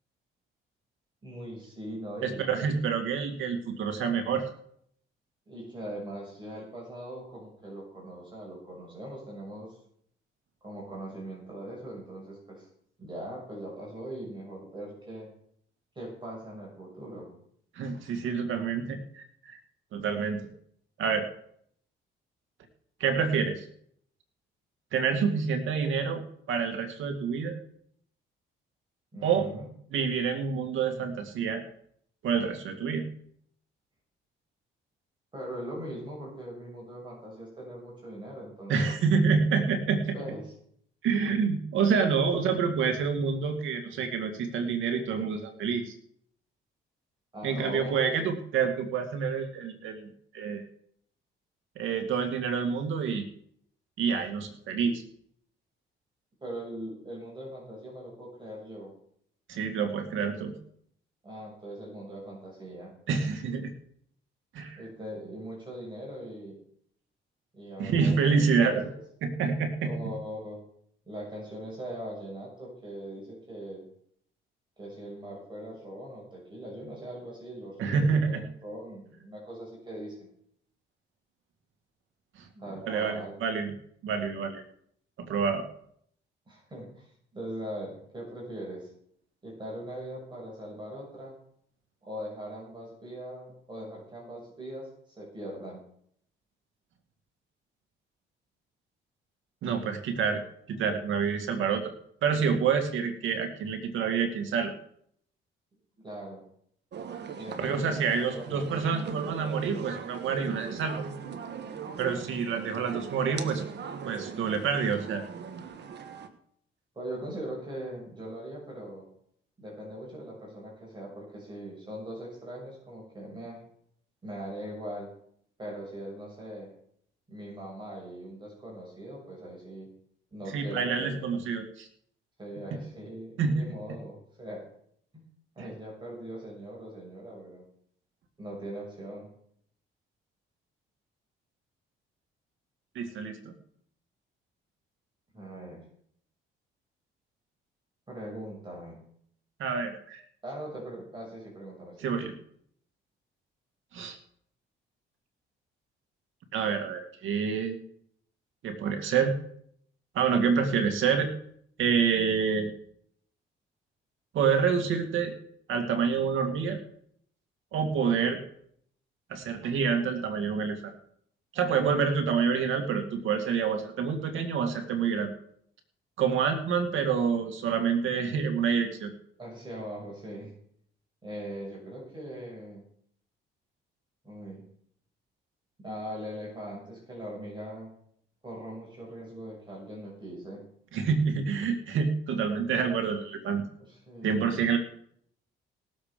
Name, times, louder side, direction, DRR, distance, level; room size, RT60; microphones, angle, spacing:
voice 1, 1.2-2.5 5.5-9.7 10.6-12.7 13.0-15.3 15.9-17.3 29.1-29.7 35.3-38.9 40.1-40.4 47.3-48.0 56.4-58.9 61.2-62.9 64.8-66.6 67.5-69.0 69.8-70.6 71.1-73.8 74.8-80.3 82.5-83.4 86.5-87.0 87.3-88.9 89.4-91.3 92.0-94.9 95.2-95.8 106.0-106.4 107.3-107.9 108.3-108.7 116.9-119.0 119.6-123.6 124.2-125.1 125.6-126.7 127.3-129.9 130.3-131.2 132.4-134.6 135.1-135.2 135.5-137.6 138.4-139.3 145.3-145.8 148.1-149.0 150.4-152.1 179.4-180.5 181.2-182.8 184.2-184.6 185.8-187.9 188.4-190.6 193.8-194.5, right 1 dB, 25° right, -3 dB, 6.8 m, -41 dB
voice 2, 2.2-4.5 17.8-19.6 19.9-20.4 21.0-21.3 23.0-23.6 24.9-27.6 29.2-29.4 29.9-31.6 32.2-33.1 38.7-40.2 41.0-45.9 47.4-50.6 51.8-53.3 54.0-55.0 59.5-60.5 63.1-63.7 64.5-64.8 67.8-68.9 69.2-69.9 77.8-78.5 82.4-82.5 82.8-83.7 84.0-84.6 85.2-85.6 99.6-100.4 100.7-101.9 102.2-104.7 107.6-111.0 112.0-113.6 114.1-115.3 130.5-131.9 133.4-133.7 143.0-143.5 149.6-150.2 152.0-152.4 153.9-154.2 156.5-157.8 158.6-159.4 160.1-161.3 161.8-162.7 164.3-165.3 165.7-166.8 167.7-168.4 169.3-170.9 171.5-175.3 176.2-179.1 190.9-193.6 194.2-194.8, right 6 dB, 80° right, 6 dB, 2.1 m, -27 dB
Town square or yard in front of church, 106.9-116.3, right 6 dB, 60° right, 1.4 m, -40 dB
18.5 x 7.4 x 5.1 m, 0.66 s
cardioid pair, 90°, 20 cm